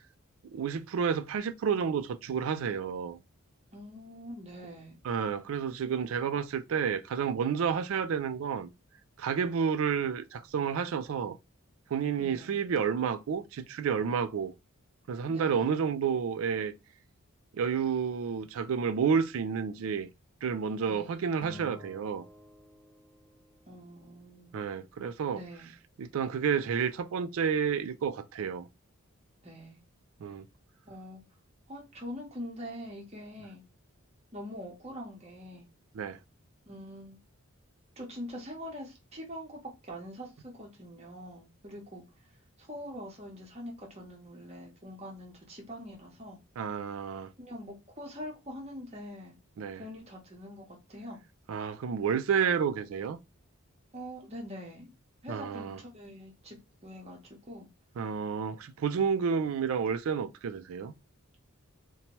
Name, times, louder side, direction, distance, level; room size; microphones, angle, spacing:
voice 1, 0.5-3.2 5.0-8.7 9.2-11.4 11.9-14.5 15.1-16.7 17.5-20.1 20.4-22.2 24.5-25.4 26.0-28.7 30.2-30.4 35.9-36.2 46.6-47.3 49.6-49.8 51.5-53.2 55.3-55.8 58.0-60.9, right 6 dB, 70° right, 0.3 m, -30 dB
voice 2, 3.7-5.0 12.2-12.6 15.3-15.6 20.9-21.2 23.7-24.5 25.3-25.7 29.4-29.8 30.9-31.2 31.7-33.6 34.3-35.7 36.7-37.2 38.0-42.0 42.6-46.4 47.4-49.4 49.8-51.2 53.9-54.9 55.2-57.7, equal, 30° right, 0.9 m, -44 dB
Acoustic guitar, 21.4-23.8, left 2 dB, 10° left, 0.9 m, -50 dB
2.8 x 2.2 x 2.9 m
head